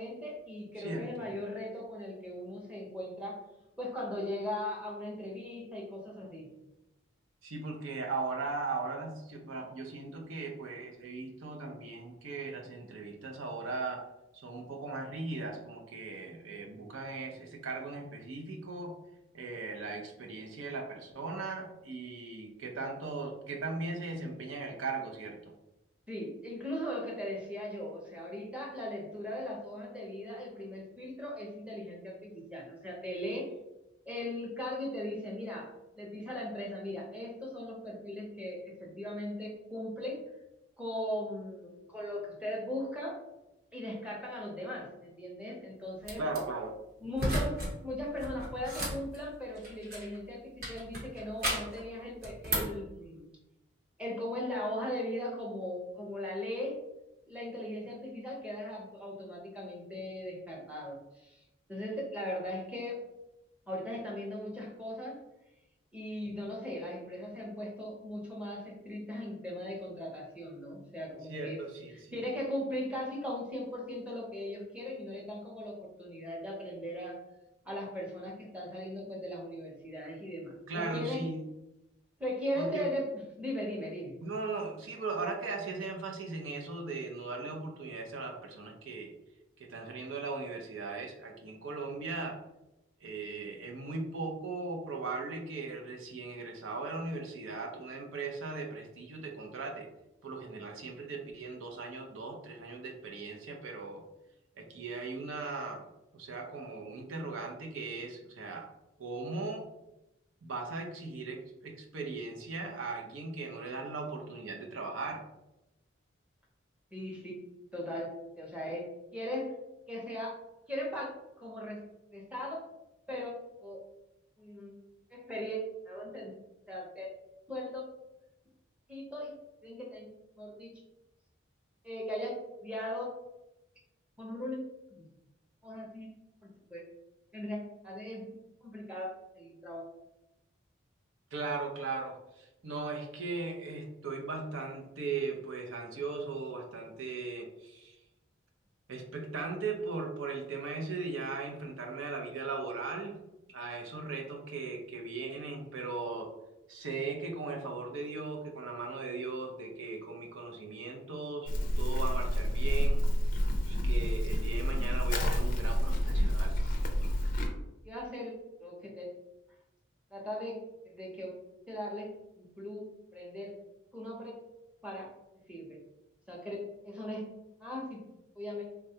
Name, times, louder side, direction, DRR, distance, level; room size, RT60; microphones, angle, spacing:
voice 1, 0.0-3.4 3.8-6.5 26.1-33.5 34.1-35.7 36.0-40.2 40.8-43.2 43.7-46.2 47.0-53.3 54.0-56.8 57.3-61.4 61.7-63.0 63.7-65.2 65.9-71.6 71.9-77.2 77.6-81.2 82.2-84.1 116.9-117.3 117.7-118.1 118.4-118.8 119.1-119.5 119.9-120.3 120.7-121.1 121.4-121.8 122.1-122.6 123.1-123.3 123.6-123.8 124.4-124.8 125.1-125.6 125.8-126.3 126.7-127.1 127.5-127.8 128.9-129.3 129.6-130.1 130.4-130.7 131.8-132.3 132.6-133.1 134.2-134.6 134.9-135.1 135.6-136.1 136.4-136.8 137.3-137.6 137.8-138.3 138.6-139.1 139.3-139.8 167.8-168.3 168.6-169.1 170.1-170.6 170.8-171.3 171.7-172.1 172.4-172.8 173.1-173.5 173.9-174.3 174.8-175.0 175.5-175.8 176.3-176.6 176.8-177.2 177.6-178.0 178.4-178.6, left 1 dB, 5° right, -3 dB, 0.7 m, -38 dB
voice 2, 0.8-1.3 7.4-14.1 14.3-18.9 19.3-25.5 46.2-46.8 71.3-72.3 80.7-81.4 82.6-82.8 84.2-89.1 89.6-92.4 93.0-99.9 100.2-104.0 104.6-105.9 106.1-108.7 109.0-109.7 110.4-115.2 141.3-148.0 148.9-153.2 153.5-156.3 156.7-163.0 163.7-166.6, right 3 dB, 85° right, 1 dB, 0.6 m, -38 dB
sound 1, 46.0-46.4 47.1-47.7 48.0-50.2 50.6-51.8 52.2-52.8, right 1 dB, 50° right, 0.9 m, -34 dB
Livestock farm animals working animals, 161.5-167.5, equal, 45° left, 0.4 m, -28 dB
3.5 x 2.2 x 2.7 m, 0.92 s
head